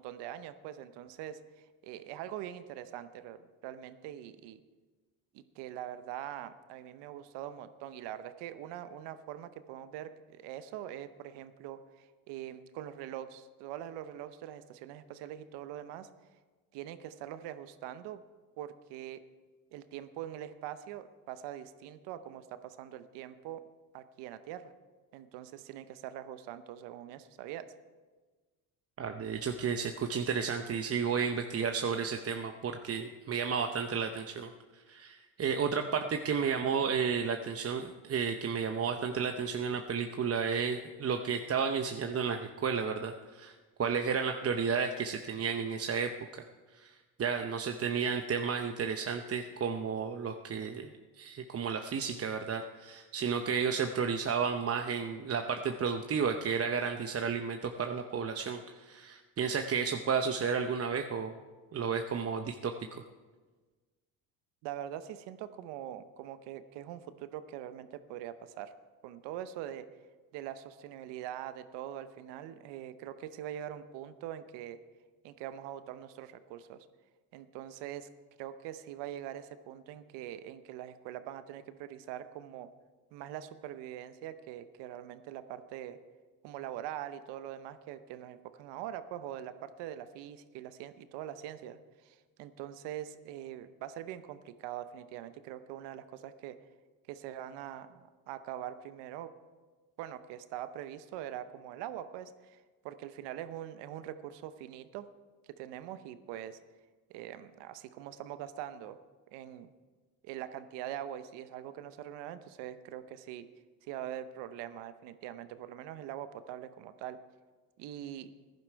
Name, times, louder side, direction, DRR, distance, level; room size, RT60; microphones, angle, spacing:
voice 1, 0.0-4.6 5.3-16.1 16.7-18.2 18.6-19.2 19.7-23.6 23.9-24.7 25.1-27.7 64.6-68.7 69.0-69.9 70.3-74.8 75.2-76.9 77.3-78.1 78.4-82.7 83.1-86.0 86.4-96.6 97.1-99.3 100.0-105.1 105.5-106.6 107.1-109.0 109.3-109.7 110.2-113.5 113.8-117.2 117.8-118.3, right 11 dB, 85° right, 12 dB, 0.9 m, -43 dB
voice 2, 29.0-34.5 34.9-46.4 46.7-46.9 47.2-50.9 51.2-61.4 61.7-62.7, right 6 dB, 35° right, 5 dB, 0.8 m, -32 dB
15.5 x 11.0 x 4.6 m, 1.3 s
supercardioid pair, 80°, 41 cm